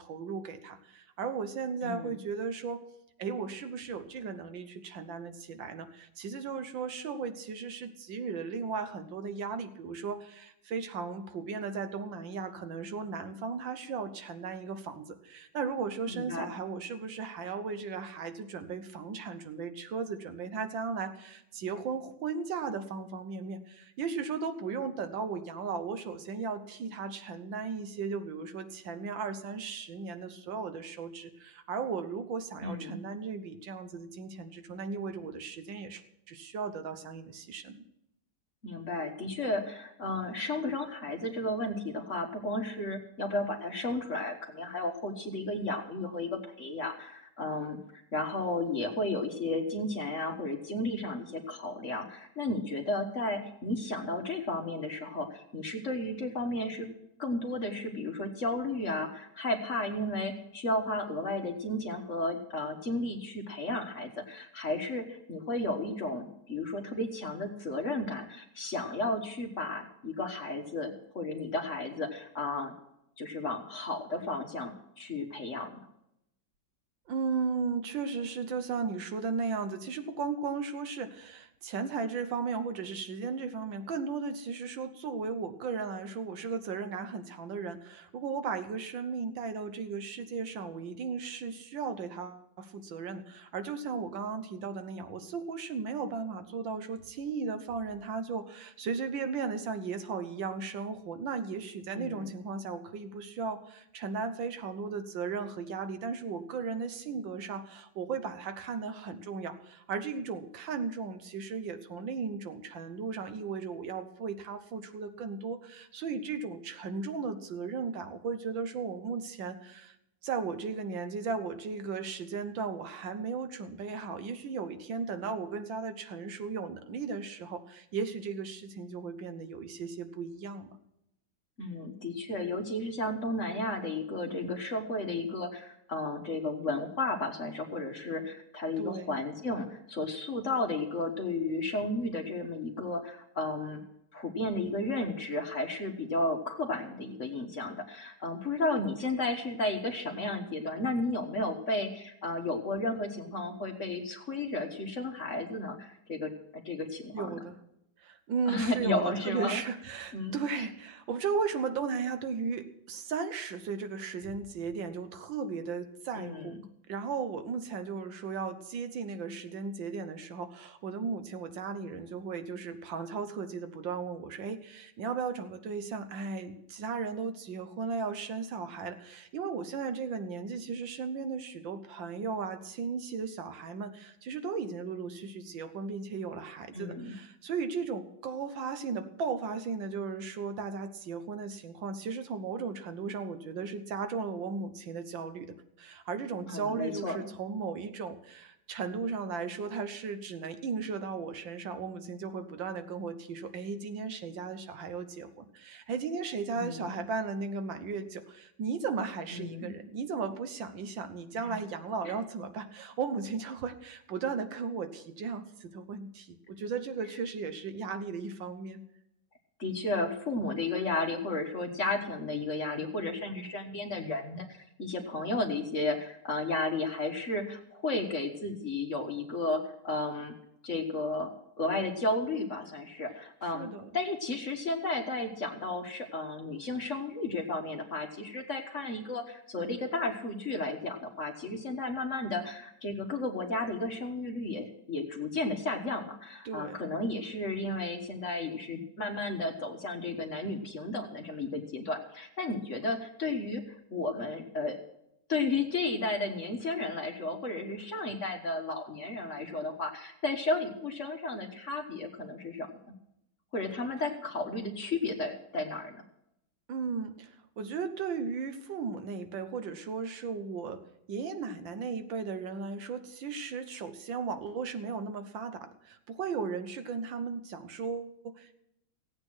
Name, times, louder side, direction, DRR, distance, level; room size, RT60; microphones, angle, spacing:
voice 1, 0.0-2.8 3.2-37.8 77.1-119.9 120.2-130.7 138.8-139.1 157.1-157.6 158.0-166.6 166.9-218.8 233.5-233.9 246.4-246.8 266.7-278.5, right 5 dB, 75° right, 9 dB, 1.7 m, -36 dB
voice 2, 1.8-2.2 16.1-16.5 32.6-33.0 38.6-47.8 48.1-56.9 57.2-72.7 73.2-75.8 101.9-102.3 131.6-143.8 144.1-157.3 158.5-159.6 160.1-160.7 166.1-166.6 186.7-187.2 196.5-197.3 206.5-206.9 209.3-209.7 211.3-211.6 212.0-212.1 219.6-230.3 230.6-254.8 255.3-262.9 263.5-266.0, left 2 dB, 40° left, 4 dB, 1.6 m, -33 dB
16.0 x 8.6 x 6.2 m, 0.80 s
omnidirectional pair, 2.1 m